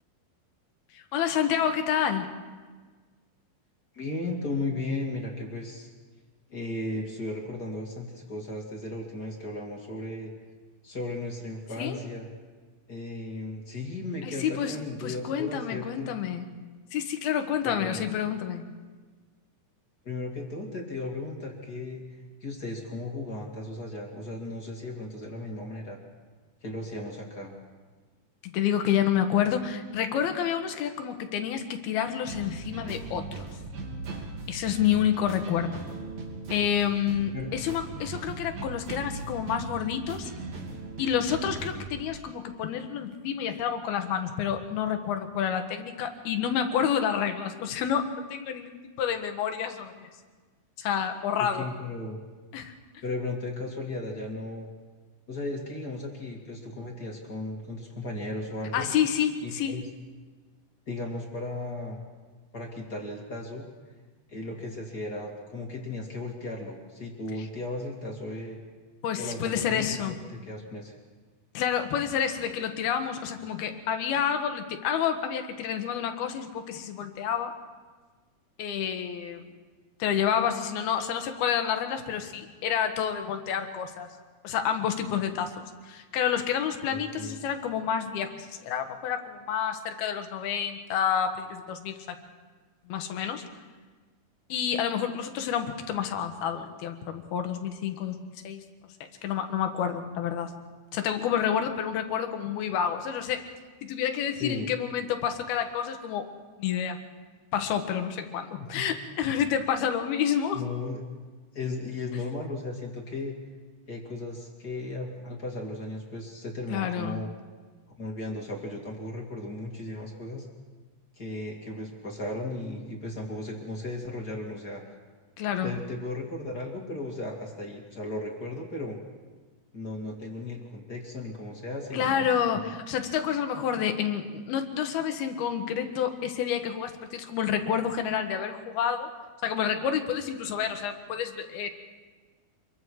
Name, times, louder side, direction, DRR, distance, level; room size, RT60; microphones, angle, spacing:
voice 1, 0.9-2.3 11.8-12.0 14.2-16.5 16.9-18.7 28.4-33.5 34.5-35.8 36.5-40.3 41.0-50.1 50.8-51.6 52.5-52.7 58.7-59.8 69.0-70.2 71.5-77.5 78.6-79.5 80.0-84.1 84.4-92.2 92.9-93.4 94.5-98.2 98.4-98.6 99.2-100.5 100.9-103.5 103.8-106.3 106.6-107.0 107.5-110.6 116.7-117.2 125.4-125.7 131.9-139.1 139.4-141.7, left 8 dB, 90° left, 7 dB, 3.3 m, -29 dB
voice 2, 3.9-5.9 6.5-10.3 10.8-12.3 12.9-16.1 17.6-18.0 20.0-22.0 22.4-26.0 26.6-27.5 35.5-35.6 37.3-37.5 51.4-52.2 53.0-54.7 55.3-58.9 59.4-59.8 60.9-62.0 62.5-63.7 64.3-68.6 69.2-70.9 86.9-87.4 104.4-104.7 108.6-108.8 109.8-109.9 110.5-111.0 111.5-113.4 113.9-117.3 118.0-120.5 121.2-124.8 125.6-129.0 129.7-132.3, left 2 dB, 30° left, 0 dB, 2.6 m, -36 dB
sound 1, 32.3-41.9, right 3 dB, 65° right, 4.7 m, -38 dB
26.5 x 22.5 x 4.8 m, 1.4 s
omnidirectional pair, 4.3 m